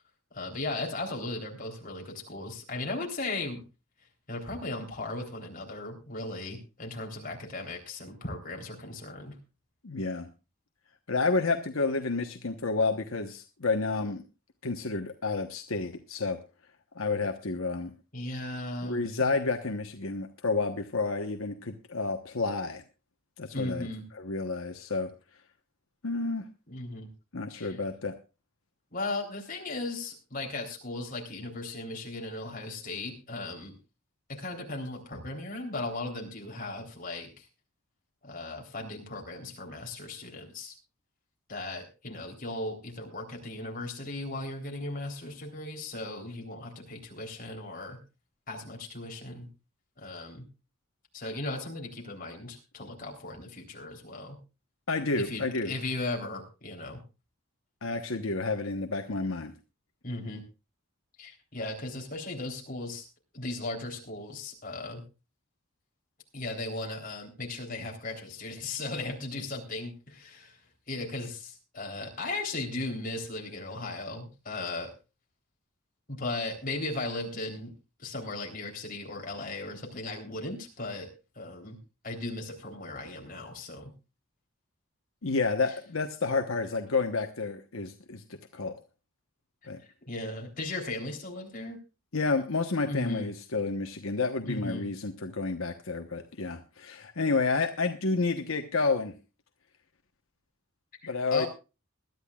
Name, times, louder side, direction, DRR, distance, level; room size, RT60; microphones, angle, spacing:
voice 1, 0.3-3.6 4.3-9.4 18.1-19.0 23.5-24.0 26.7-27.1 27.5-27.8 28.9-33.8 34.3-37.5 38.2-40.8 41.5-48.0 48.5-49.5 50.0-50.5 51.1-54.4 55.2-57.0 60.0-60.4 61.2-63.1 63.3-65.0 66.3-70.6 70.9-74.9 76.1-77.7 78.0-81.1 81.4-81.8 82.0-83.9 89.8-91.8 92.9-93.3 94.4-94.9 101.0-101.5, left 2 dB, 40° left, 1 dB, 3.6 m, -37 dB
voice 2, 9.8-10.3 11.1-14.2 14.6-16.4 16.9-17.9 18.8-22.8 23.4-23.9 24.2-25.1 26.0-26.4 27.3-28.1 54.9-55.7 57.8-59.5 85.2-88.2 88.5-88.7 89.7-89.8 92.1-99.1 101.0-101.5, left 3 dB, 80° left, 5 dB, 1.2 m, -30 dB
21.5 x 12.0 x 2.4 m, 0.30 s
head